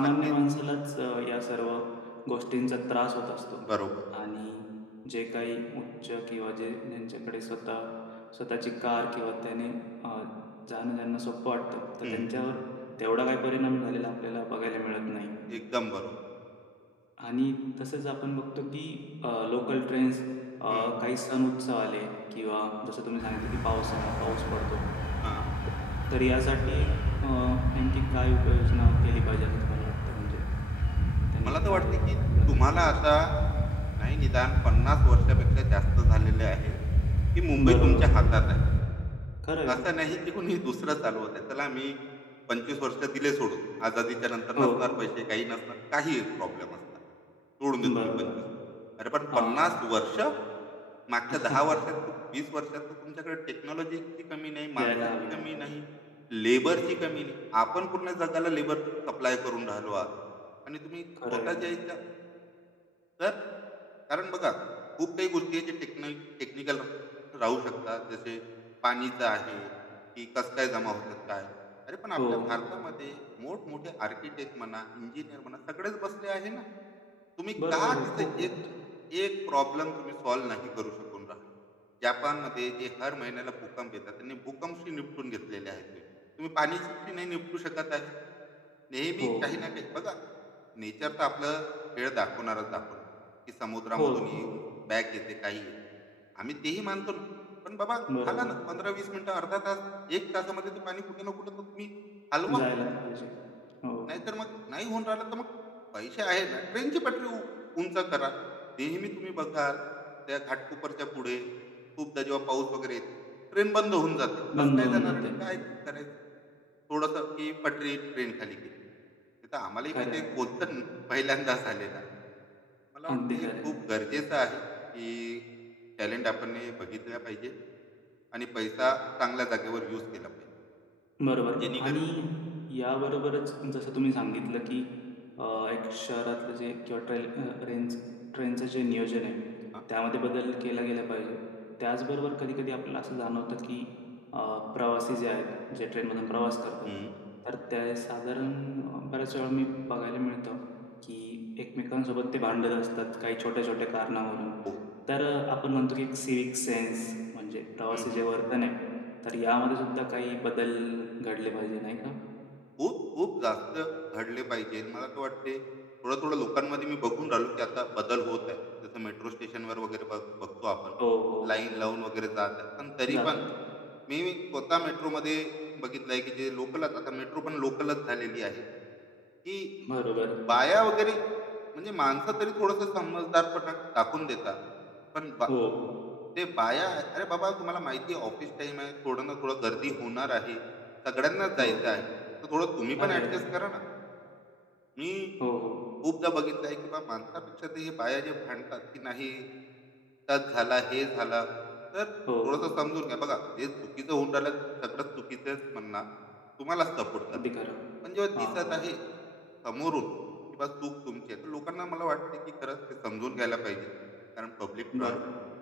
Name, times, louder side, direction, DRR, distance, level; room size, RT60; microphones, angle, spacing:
voice 1, 0.0-1.8 2.3-3.6 4.1-4.6 5.0-7.9 8.3-9.7 10.0-10.3 10.7-12.6 13.0-15.3 17.2-19.0 19.2-20.2 20.6-22.1 22.3-24.8 26.1-26.9 27.2-30.4 31.3-32.9 37.6-38.1 39.4-39.8 44.6-44.8 47.8-48.4 49.3-49.6 51.3-51.8 54.8-55.4 61.2-61.5 72.2-72.5 77.6-78.5 89.2-89.5 93.9-94.2 98.1-98.5 102.5-103.3 103.8-104.1 114.5-115.3 119.9-120.2 123.0-123.7 131.2-132.3 132.7-134.9 135.4-138.0 138.3-139.3 139.9-141.4 141.8-143.8 144.3-145.4 145.7-146.9 147.4-150.6 151.1-154.5 155.1-158.7 159.2-162.2 171.0-171.7 173.1-173.3 179.9-180.4 185.5-185.8 191.6-191.8 193.0-193.4 195.4-195.8 202.3-202.6 207.3-207.8 208.4-208.6 214.9-215.2, left 1 dB, 30° left, 1 dB, 3.3 m, -31 dB
voice 2, 3.6-3.9 12.0-12.3 15.5-16.1 20.7-20.9 25.2-25.5 31.4-32.2 32.5-33.4 34.0-36.8 37.3-38.6 39.7-41.9 42.5-45.6 45.9-46.7 47.6-48.3 49.0-50.3 51.1-51.8 52.3-52.6 53.0-53.4 53.6-54.0 54.3-54.9 55.3-55.8 56.3-58.8 59.2-60.1 60.7-61.0 61.5-62.0 63.2-63.4 64.1-64.6 65.0-66.1 66.5-66.9 67.3-68.4 68.8-69.7 70.2-71.0 71.3-71.5 71.9-72.2 72.5-76.6 77.4-78.5 79.1-81.3 82.0-83.9 84.2-85.8 86.4-88.1 88.9-90.1 90.8-91.7 92.0-93.0 93.6-95.7 96.4-97.2 97.6-99.8 100.1-101.3 101.7-101.9 102.3-102.6 104.1-105.4 105.9-107.4 107.8-108.3 108.8-109.8 110.3-111.5 112.0-113.0 113.5-114.3 114.8-115.6 115.9-116.0 116.9-118.6 119.5-122.0 122.9-124.6 124.9-125.4 126.0-127.5 128.3-130.3 131.7-132.1 139.7-139.8 146.9-147.1 154.7-154.8 157.9-158.2 162.8-165.6 166.0-168.6 168.9-170.2 170.6-170.9 171.4-172.5 172.8-173.4 174.1-175.5 175.8-178.6 179.5-179.7 180.5-181.2 181.7-184.6 185.1-185.5 186.4-188.3 188.6-190.6 191.0-192.0 192.5-193.8 195.0-195.3 196.0-197.2 197.6-199.4 200.3-201.5 201.9-202.1 202.4-203.7 204.1-204.5 204.8-205.0 205.4-206.0 206.6-207.1 207.3-207.4 208.0-209.0 209.6-210.1 210.6-212.2 212.6-212.8 213.0-213.8 214.4-215.2, right 1 dB, ahead, 0 dB, 2.4 m, -32 dB
sound 1, 23.2-38.8, equal, 45° left, 3.9 m, -25 dB
24.5 x 24.0 x 9.3 m, 2.4 s
head